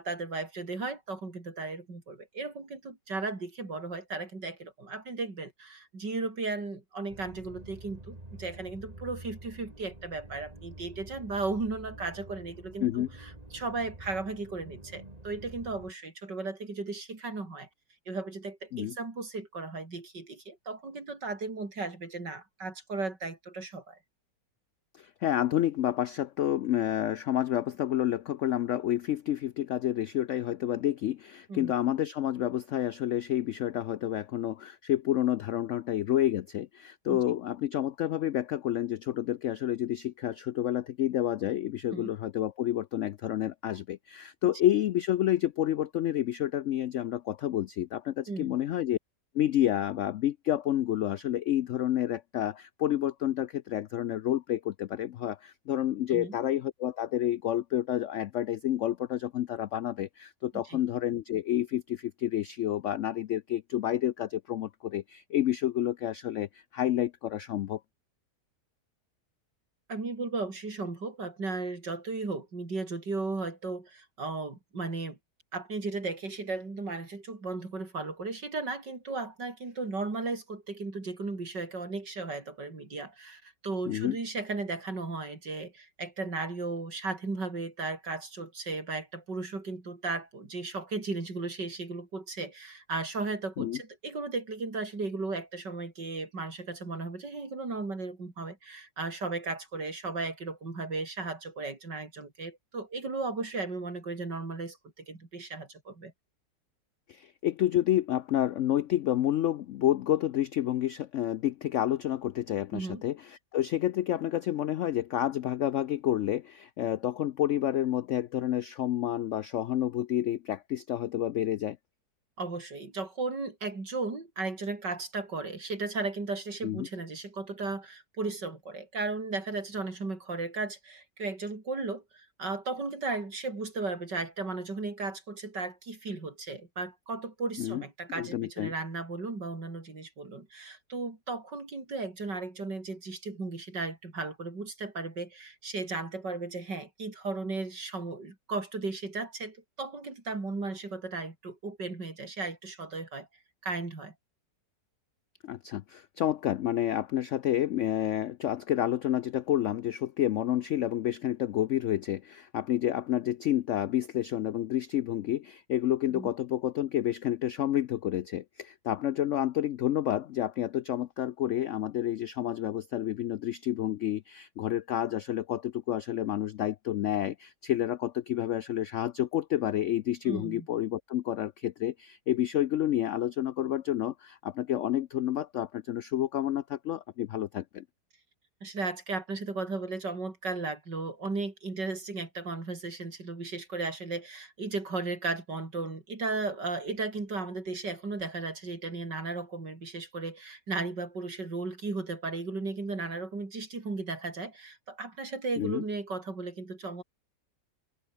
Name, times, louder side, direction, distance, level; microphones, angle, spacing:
voice 1, 0.0-17.7 18.1-24.0 31.5-31.7 37.1-37.2 41.9-42.2 48.3-48.5 56.1-56.4 60.5-60.8 69.9-75.2 75.5-106.1 112.7-113.0 122.4-153.3 153.6-154.1 166.1-166.3 180.3-180.7 188.6-207.0, right 3 dB, 80° right, 5.2 m, -35 dB
sound 1, 7.1-15.9, right 1 dB, 20° right, 3.8 m, -48 dB
voice 2, 25.0-49.0 49.3-67.8 83.9-84.2 93.6-93.8 107.1-121.8 126.6-126.9 137.6-137.8 138.1-138.7 155.4-187.8 205.6-205.8, left 12 dB, 75° left, 0.6 m, -29 dB
omnidirectional pair, 1.8 m